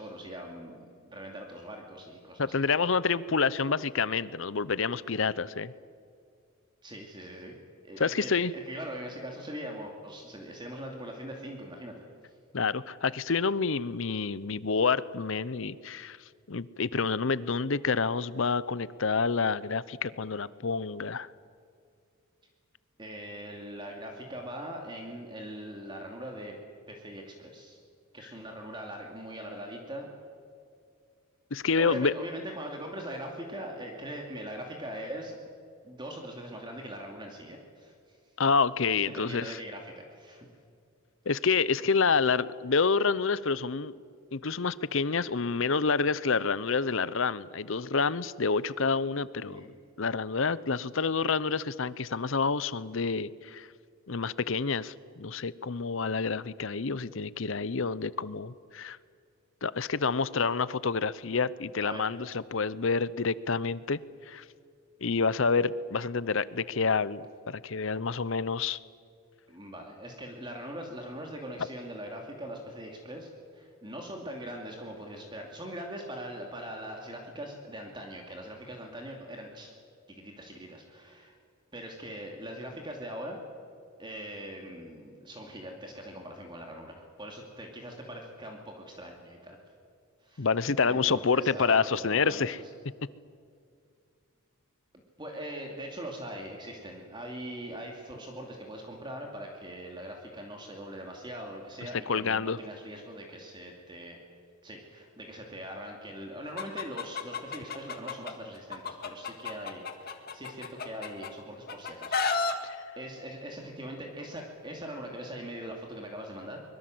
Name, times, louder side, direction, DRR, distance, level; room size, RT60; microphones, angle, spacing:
voice 1, 0.0-2.5 6.8-7.5 7.8-12.0 23.0-26.6 26.9-27.8 28.1-30.1 31.8-35.3 35.8-38.2 39.1-40.5 49.4-49.7 61.8-62.1 69.5-79.7 80.1-81.4 81.7-83.4 84.0-89.6 90.2-90.5 90.8-92.5 95.2-104.2 104.6-116.6, equal, 20° right, 1 dB, 2.5 m, -41 dB
voice 2, 2.4-5.7 8.0-8.5 12.5-16.2 16.5-21.3 31.5-32.1 38.4-39.6 41.3-44.0 44.3-49.7 50.0-53.7 54.1-59.0 59.6-64.0 64.3-64.4 65.0-68.8 90.4-92.6 102.1-102.6 112.6-112.8, left 5 dB, 60° left, 18 dB, 0.7 m, -28 dB
Chicken rooster, 106.6-108.3 108.7-111.3 111.7-112.5, left 4 dB, 45° left, 1.9 m, -32 dB
24.0 x 21.5 x 7.8 m, 2.3 s
head